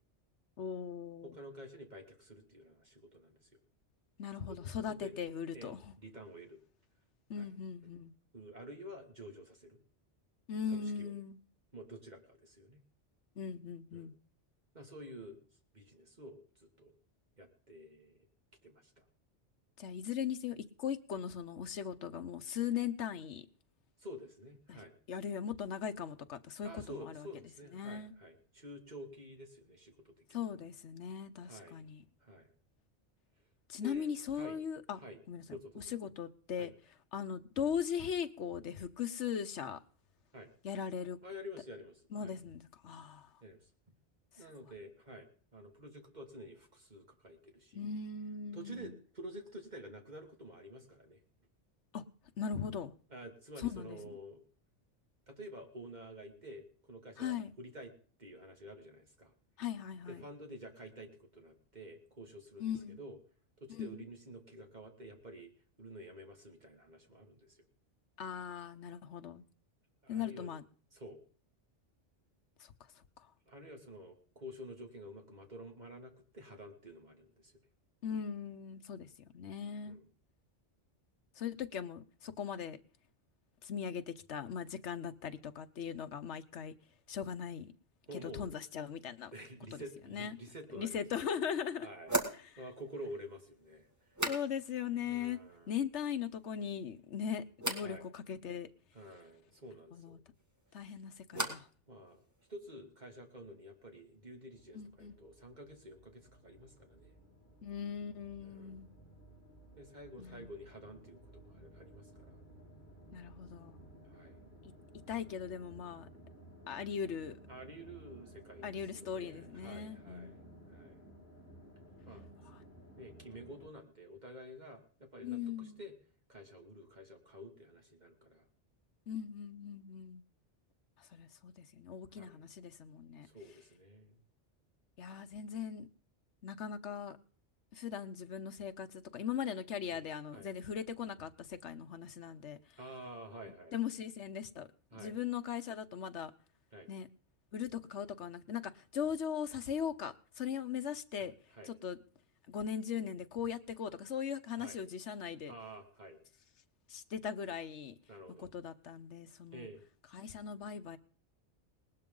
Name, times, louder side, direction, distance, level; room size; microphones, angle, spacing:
voice 1, 0.6-1.4 4.2-5.9 7.3-8.1 10.5-11.4 13.4-14.2 19.8-23.5 24.7-24.8 25.1-27.3 27.7-28.1 30.3-32.0 33.7-35.0 35.3-35.4 35.8-36.7 37.1-39.8 40.6-41.2 42.1-43.3 47.7-49.0 51.9-52.0 52.4-52.9 53.6-54.2 57.2-57.5 59.6-60.2 62.6-63.0 63.8-64.0 68.2-69.4 70.1-70.6 72.6-72.7 73.2-73.3 78.0-79.1 79.3-80.0 81.4-82.8 83.6-86.7 87.1-87.7 88.1-89.3 89.7-89.8 90.1-90.4 90.8-91.9 94.3-95.4 95.7-98.7 99.9-100.2 100.7-101.7 104.7-105.1 107.6-108.9 110.2-110.5 113.1-113.8 115.1-116.1 116.7-117.4 118.6-120.5 125.2-125.8 129.1-130.2 131.0-133.3 135.0-135.9 136.4-137.2 137.7-142.6 143.7-144.7 144.9-146.3 146.9-147.1 147.5-151.3 151.7-152.0 152.5-155.5 156.9-157.9 158.4-159.7 160.1-161.0, left 8 dB, 80° left, 1.2 m, -39 dB
voice 2, 1.2-3.5 4.5-5.2 5.5-6.6 7.4-7.5 8.3-9.8 10.7-11.1 11.7-12.8 13.9-14.1 14.7-15.4 15.7-16.9 17.4-18.3 18.6-19.0 24.0-25.0 26.6-30.4 31.4-31.8 32.2-32.5 33.8-34.6 35.0-35.9 36.6-36.7 40.3-40.5 41.2-42.3 43.4-44.0 44.4-47.9 48.5-51.2 53.1-54.4 55.3-57.9 58.2-59.3 60.1-63.2 63.6-65.5 65.8-67.6 70.0-70.5 70.9-71.2 73.5-77.6 79.8-80.1 88.1-88.4 89.3-91.2 91.8-92.2 92.6-94.2 95.1-95.7 97.8-98.1 98.9-100.2 100.7-101.0 101.9-102.2 102.5-107.2 108.4-108.9 109.8-112.4 114.0-114.4 117.5-121.0 122.1-122.3 123.0-125.9 126.3-128.5 132.1-132.4 133.2-134.2 139.9-140.0 140.3-140.5 142.8-143.8 144.9-145.1 146.7-146.9 151.2-151.7 154.6-154.8 155.5-156.2 158.1-158.5 159.5-159.8, equal, 40° right, 2.7 m, -50 dB
sound 1, 90.8-90.9 92.0-94.9 95.2-95.8 96.1-96.7 97.6-97.9 100.3-101.8 102.1-102.7, right 2 dB, 15° right, 2.3 m, -40 dB
sound 2, 104.5-123.7, right 1 dB, 45° left, 3.2 m, -57 dB
19.0 x 12.5 x 3.9 m
omnidirectional pair, 1.2 m